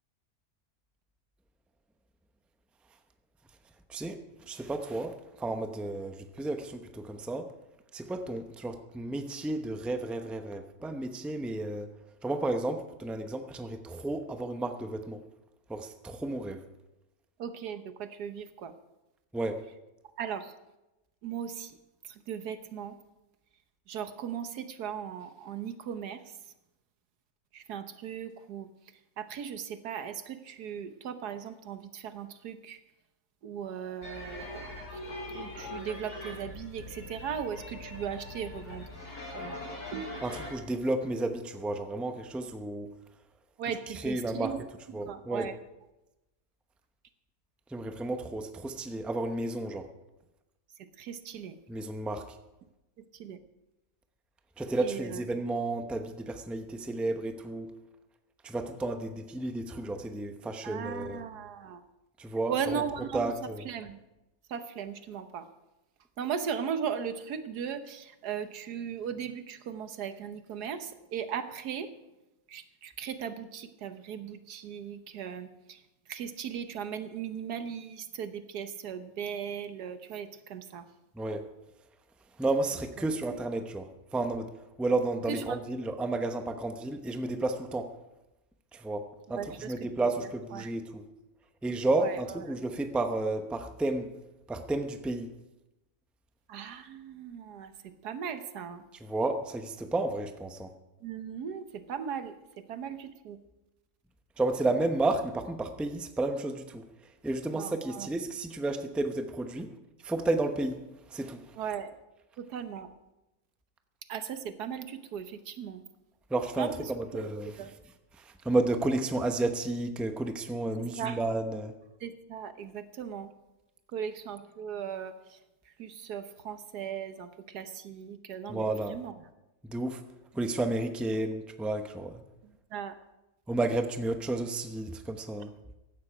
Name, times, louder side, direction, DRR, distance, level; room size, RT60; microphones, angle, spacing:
voice 1, 4.5-7.5 7.9-11.9 12.2-15.2 15.7-16.6 19.3-19.6 40.2-42.9 44.0-44.5 44.9-45.5 47.7-49.9 51.7-52.3 54.6-57.7 58.4-61.2 62.2-62.8 63.1-63.6 81.2-81.5 82.4-84.5 84.8-87.9 88.7-89.4 89.7-91.0 91.6-94.1 94.5-95.3 99.0-100.7 104.4-106.8 107.2-109.7 110.0-110.8 111.1-111.4 116.3-117.5 118.4-121.7 128.5-129.0 129.7-130.0 130.3-132.2 133.5-135.5, right 2 dB, ahead, 7 dB, 0.6 m, -32 dB
voice 2, 17.4-18.7 20.2-20.6 21.2-21.8 22.0-23.0 23.9-26.4 27.5-28.7 29.2-32.8 33.4-34.7 35.3-38.9 39.4-39.6 39.9-40.1 43.6-44.6 44.9-45.6 50.8-51.6 53.0-53.4 54.8-55.3 60.6-61.8 62.5-63.4 63.6-64.0 64.5-65.5 66.2-71.9 72.5-75.8 76.1-80.9 85.3-85.6 89.3-89.9 90.2-90.7 92.0-92.4 96.5-98.8 101.0-103.4 107.5-108.1 111.5-111.9 112.4-112.9 114.1-115.8 116.6-117.7 120.7-121.2 122.0-123.3 123.9-125.4 125.6-129.3 132.4-132.9, right 8 dB, 85° right, 10 dB, 1.5 m, -38 dB
sound 1, 34.0-40.5, left 1 dB, 80° left, 5.2 m, -42 dB
16.0 x 12.0 x 5.0 m, 0.97 s
omnidirectional pair, 1.7 m